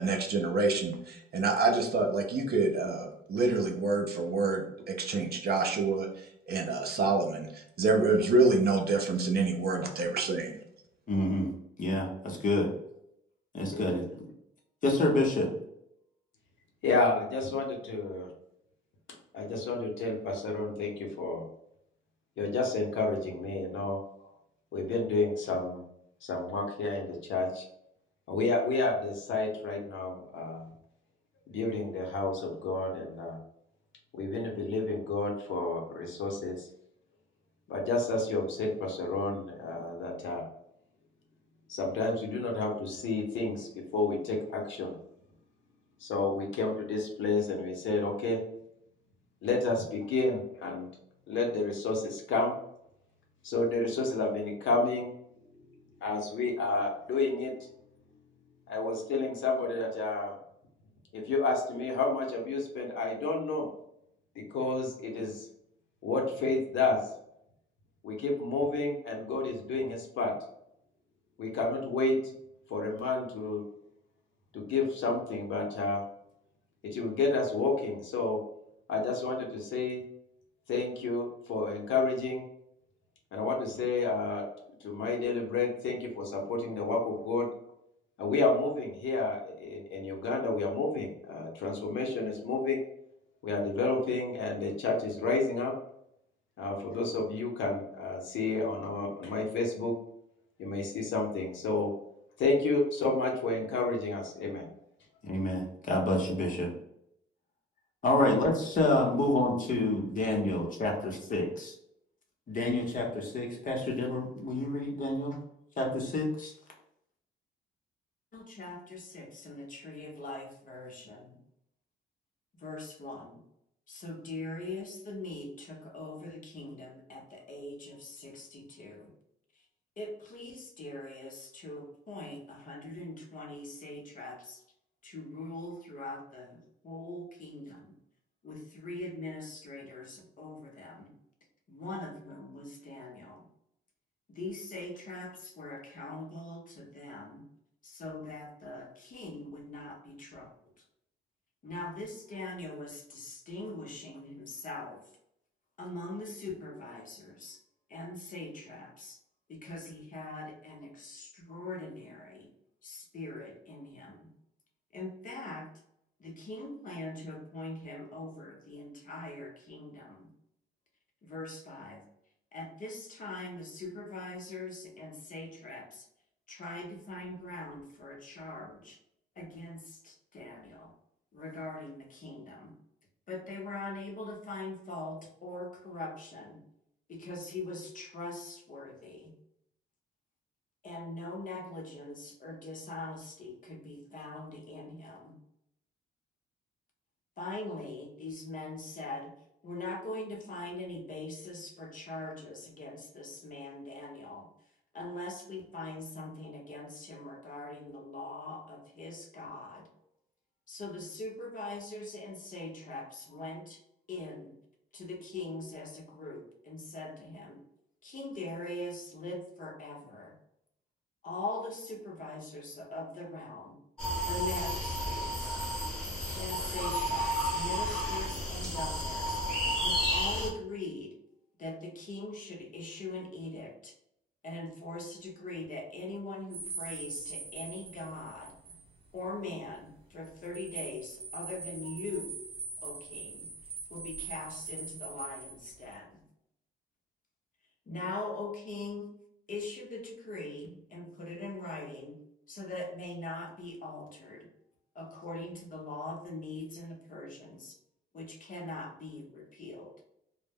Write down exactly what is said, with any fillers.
a next generation. And I, I just thought, like, you could uh, literally word for word exchange Joshua and uh, Solomon. There was really no difference in any word that they were saying. Mm-hmm. Yeah, that's good. That's good. Yes, sir, Bishop. Yeah, I just wanted to. I just want to tell Pastor Ron, thank you for. You're just encouraging me. You know, we've been doing some some work here in the church. We are we are at the site right now, uh, building the house of God, and uh, we've been believing God for resources. But just as you have said, Pastor Ron, uh, that uh, sometimes we do not have to see things before we take action. So we came to this place and we said, okay, let us begin and let the resources come. So the resources have been coming as we are doing it. I was telling somebody that uh, if you asked me how much have you spent, I don't know, because it is what faith does. We keep moving and God is doing his part. We cannot wait for a man to to give something, but uh, it will get us walking. So I just wanted to say thank you for encouraging. And I want to say uh, to My Daily Bread, thank you for supporting the work of God. Uh, we are moving here in, in Uganda. We are moving. Uh, transformation is moving. We are developing, and the church is rising up. Uh, for those of you who can uh, see on, our, on my Facebook, you may see something. So thank you so much for encouraging us. Amen. Amen. God bless you, Bishop. All right, let's uh, move on to Daniel chapter six. Daniel chapter six. Pastor Deborah, will you read Daniel chapter six? Daniel chapter six in the Tree of Life version. Verse one. So Darius the Mede took over the kingdom at the age of sixty-two. It pleased Darius to appoint one hundred twenty satraps to rule throughout the whole kingdom, with three administrators over them, one of whom was Daniel. These satraps were accountable to them so that the king would not be troubled. Now this Daniel was distinguishing himself among the supervisors and satraps because he had an extraordinary spirit in him. In fact, the king planned to appoint him over the entire kingdom. Verse five, at this time the supervisors and satraps tried to find ground for a charge against Daniel regarding the kingdom, but they were unable to find fault or corruption because he was trustworthy, and no negligence or dishonesty could be found in him. Finally, these men said, we're not going to find any basis for charges against this man Daniel, unless we find something against him regarding the law of his God. So the supervisors and satraps went in to the kings as a group and said to him, King Darius, live forever. All the supervisors of the realm, the magistrates and satraps, ministers and governors, all agreed that the king should issue an edict and enforce a decree that anyone who prays to any god or man for thirty days other than you, O king, will be cast into the lion's den. Now, O king, issue the decree and put it in writing so that it may not be altered, according to the law of the Medes and the Persians, which cannot be repealed.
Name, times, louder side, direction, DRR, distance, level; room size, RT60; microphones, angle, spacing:
voice 1, 0.0-10.6, right 3 dB, 55° right, 3 dB, 0.6 m, -27 dB
voice 2, 11.1-12.7 13.5-14.0 14.8-15.5 105.2-106.7 108.0-111.8 112.5-115.4 115.8-116.5 118.3-121.4 122.6-123.4 123.9-129.1 130.0-134.6 135.0-136.6 136.8-137.8 138.4-141.1 141.7-143.4 144.3-147.4 147.8-150.5 151.6-155.0 155.8-157.6 157.9-159.2 159.5-162.5 162.8-164.3 164.9-165.6 166.2-170.3 171.3-172.0 172.5-176.0 176.5-178.9 179.4-180.9 181.3-182.7 183.3-186.6 187.1-189.3 190.8-195.4 197.4-199.3 199.6-204.4 204.9-209.8 210.7-213.8 214.1-214.5 214.9-217.6 218.0-220.3 221.2-223.8 224.2-225.5 226.1-229.4 229.8-231.1 231.6-233.9 234.4-238.5 239.1-242.3 242.8-243.5 243.9-246.1 247.9-249.1 249.5-252.1 252.5-254.5 255.0-257.7 258.1-259.9, left 2 dB, 40° left, 1 dB, 0.8 m, -37 dB
voice 3, 16.8-18.3 19.3-21.4 22.4-24.0 24.7-25.8 26.2-27.6 28.3-30.7 31.5-33.4 34.2-36.7 37.7-40.4 41.7-44.9 46.0-48.4 49.4-50.9 51.3-52.5 53.4-55.1 56.0-57.5 58.7-60.3 61.1-63.7 64.4-65.5 66.0-67.0 68.0-70.3 71.4-72.2 72.7-73.6 74.5-76.0 76.9-78.4 78.9-80.0 80.7-82.4 83.3-84.4 84.8-87.5 88.2-92.8 93.4-95.7 96.6-99.9 100.6-101.9 102.4-104.6, left 3 dB, 75° left, 1 dB, 0.8 m, -30 dB
sound 1, 224.0-230.5, equal, 5° left, 1.0 m, -32 dB
sound 2, 236.5-238.9 239.2-239.3 240.2-245.9, right 4 dB, 25° right, 0.8 m, -42 dB
2.1 x 2.1 x 3.4 m, 0.75 s
cardioid pair, 90°, 20 cm